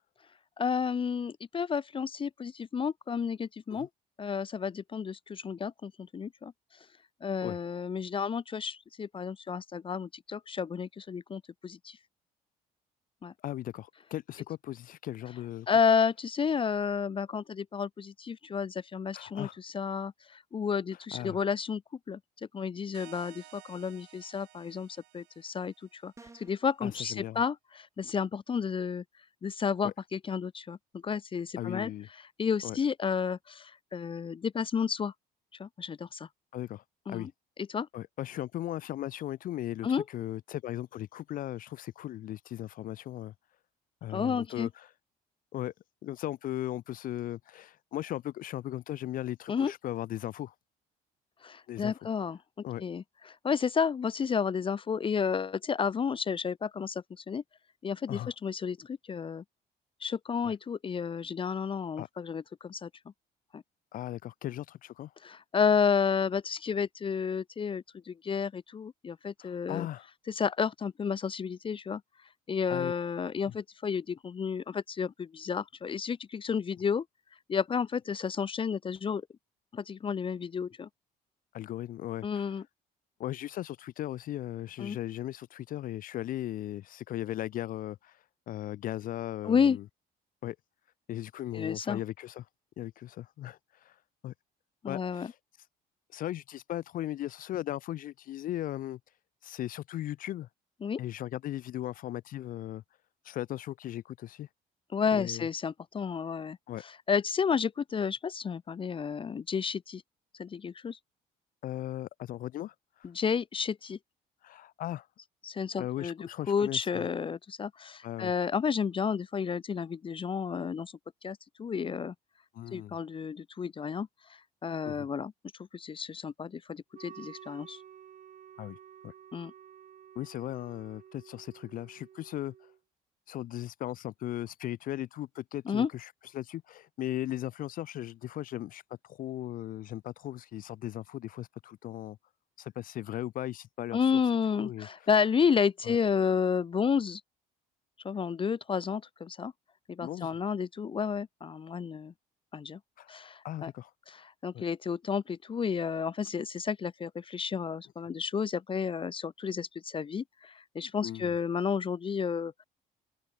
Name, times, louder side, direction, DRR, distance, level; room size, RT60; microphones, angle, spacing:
voice 1, 0.6-3.9 4.2-6.5 7.2-12.0 13.2-13.3 15.7-21.8 22.1-22.2 22.5-29.0 29.4-30.8 31.0-31.9 32.4-35.1 35.6-36.3 37.1-37.3 37.7-37.9 39.8-40.0 44.1-44.7 49.5-49.7 51.4-52.4 52.8-53.0 53.4-57.4 57.8-59.4 60.0-62.9 63.5-63.6 65.2-69.9 70.3-72.0 72.5-77.0 77.5-79.2 79.7-80.9 82.2-82.6 84.8-85.0 89.4-89.8 91.5-92.0 94.8-95.3 100.8-101.0 104.9-110.0 110.4-111.0 113.1-114.0 115.4-120.9 121.2-122.1 122.7-125.3 125.7-127.8 129.3-129.5 135.7-135.9 143.9-147.2 148.0-149.5 149.9-152.1 152.5-152.8 153.1-153.7 154.1-162.6, left 6 dB, 30° left, 0.8 m, -31 dB
voice 2, 13.4-15.7 19.1-19.6 21.1-21.4 26.8-27.4 29.8-29.9 31.6-32.1 32.6-32.8 36.5-36.8 37.1-37.3 37.9-43.3 44.0-44.9 45.5-45.7 46.0-50.5 51.7-51.9 52.6-52.8 58.1-58.3 60.4-60.5 62.0-62.1 63.9-65.1 69.4-70.1 72.7-72.9 73.5-73.6 81.5-82.5 83.2-89.8 90.4-90.6 91.1-92.5 92.8-94.0 94.2-94.3 94.9-95.4 96.1-99.0 99.4-100.5 101.0-102.8 103.2-104.5 105.1-105.5 106.7-106.8 111.6-113.1 114.4-115.1 115.8-117.1 118.0-118.3 122.5-123.0 124.8-125.1 128.6-128.8 129.0-129.1 130.2-132.7 133.3-142.2 142.6-144.1 144.5-145.1 145.8-146.0 150.0-150.3 153.0-153.1 153.4-153.9 154.5-154.6 161.0-161.3, left 13 dB, 55° left, 0.5 m, -37 dB
sound 1, 22.9-26.4, right 17 dB, 85° right, 6.2 m, -55 dB
sound 2, 26.2-26.7, right 3 dB, 15° right, 1.6 m, -52 dB
Wind instrument woodwind instrument, 126.9-132.8, right 9 dB, 50° right, 2.7 m, -52 dB
open air
cardioid pair, 110°, 17 cm